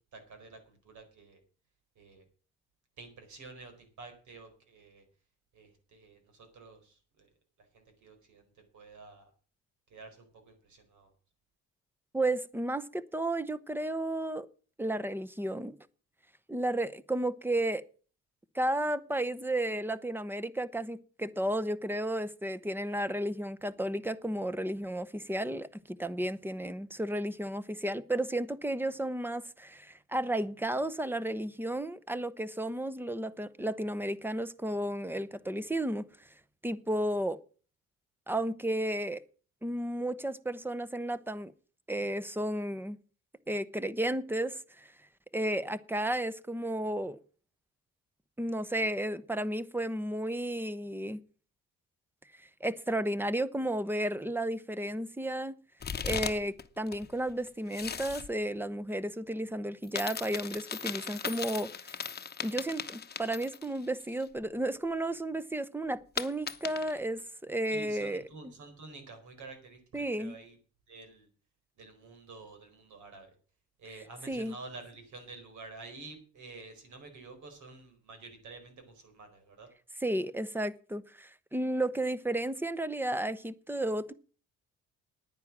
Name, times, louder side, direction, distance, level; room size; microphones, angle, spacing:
voice 1, 0.1-1.4 2.0-2.2 3.0-5.0 5.5-7.3 7.7-8.4 8.7-9.3 9.9-11.1 67.7-70.6 70.9-71.3 71.8-73.3 73.8-79.7, right 3 dB, 75° right, 4.6 m, -50 dB
voice 2, 12.1-14.5 14.8-15.8 16.5-17.8 18.5-36.1 36.6-37.4 38.3-39.2 39.6-41.5 41.9-43.0 43.5-44.9 45.3-47.2 48.4-51.2 52.6-55.6 56.0-62.0 62.4-68.5 69.9-70.4 74.3-74.6 80.0-84.1, right 1 dB, 5° right, 0.9 m, -33 dB
sound 1, 55.8-56.6 56.9-58.3 59.8-63.9 64.2-64.3 66.2-67.0, left 6 dB, 35° left, 1.0 m, -38 dB
9.9 x 9.8 x 7.3 m
cardioid pair, 90°, 30 cm